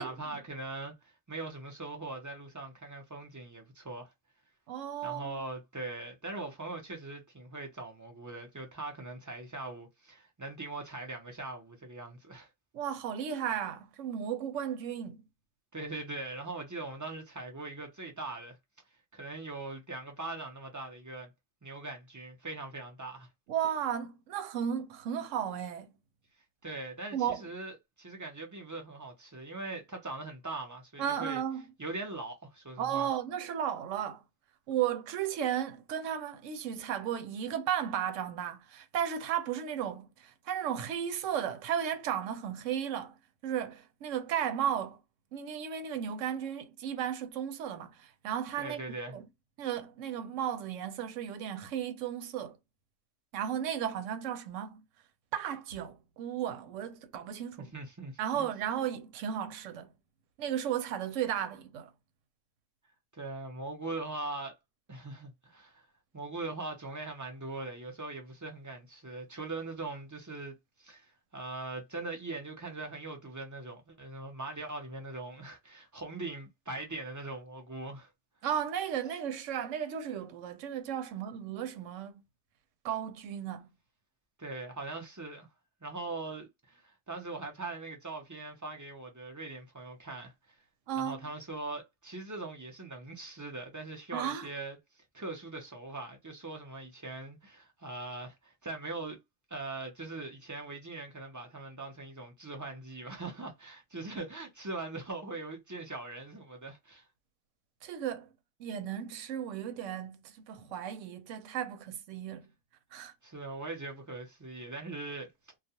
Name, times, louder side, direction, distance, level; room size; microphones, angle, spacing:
voice 1, 0.0-4.1 5.0-12.5 15.7-18.6 19.1-21.3 21.6-23.3 26.6-31.4 31.8-33.1 48.6-49.2 57.6-58.5 63.1-64.6 64.9-65.9 66.1-78.1 84.4-85.5 85.8-90.6 90.9-99.2 99.5-107.0 113.2-115.3, right 2 dB, 25° right, 0.4 m, -41 dB
voice 2, 4.7-5.4 12.7-15.2 23.5-25.9 27.1-27.4 31.0-31.6 32.8-34.2 34.7-43.2 43.4-45.0 45.3-48.8 49.1-49.3 49.6-52.6 53.3-54.8 55.3-57.7 58.2-59.9 60.4-61.9 78.4-82.2 82.8-83.7 90.9-91.2 94.1-94.5 107.8-108.3 108.6-112.5 112.9-113.1, right 9 dB, 90° right, 0.9 m, -34 dB
2.4 x 2.1 x 2.7 m
omnidirectional pair, 1.3 m